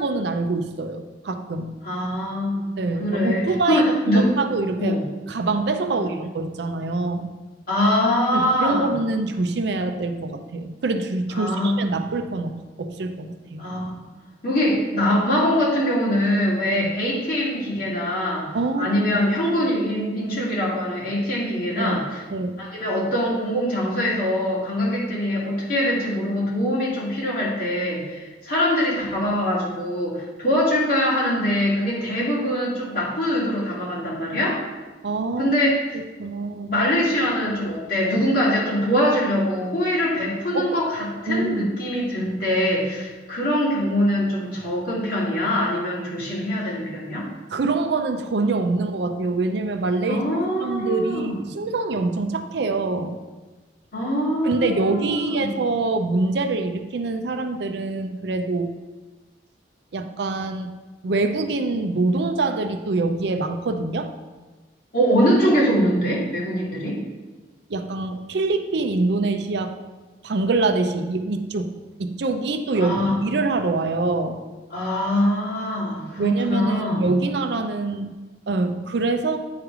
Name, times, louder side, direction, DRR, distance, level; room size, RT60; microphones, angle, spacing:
voice 1, 0.0-1.8 2.8-5.0 5.3-7.3 8.3-13.6 16.8-16.9 18.5-19.2 21.8-22.0 22.3-22.6 35.0-35.8 36.2-36.8 40.5-40.8 41.3-41.7 47.5-50.2 50.6-53.2 54.4-58.7 59.9-60.7 61.0-64.1 67.7-69.8 70.2-72.9 73.2-74.4 76.2-78.2 78.5-79.4, right 3 dB, 65° right, 7 dB, 0.5 m, -25 dB
voice 2, 1.8-2.7 3.0-4.4 4.8-5.0 5.9-6.2 7.7-8.9 11.3-11.7 13.6-13.9 14.4-18.4 18.8-22.2 22.6-34.6 35.4-35.8 36.7-47.3 50.1-51.3 53.9-55.5 64.9-66.9 72.8-73.2 74.7-77.1, equal, 55° left, -6 dB, 2.2 m, -23 dB
9.0 x 3.2 x 4.8 m, 1.3 s
head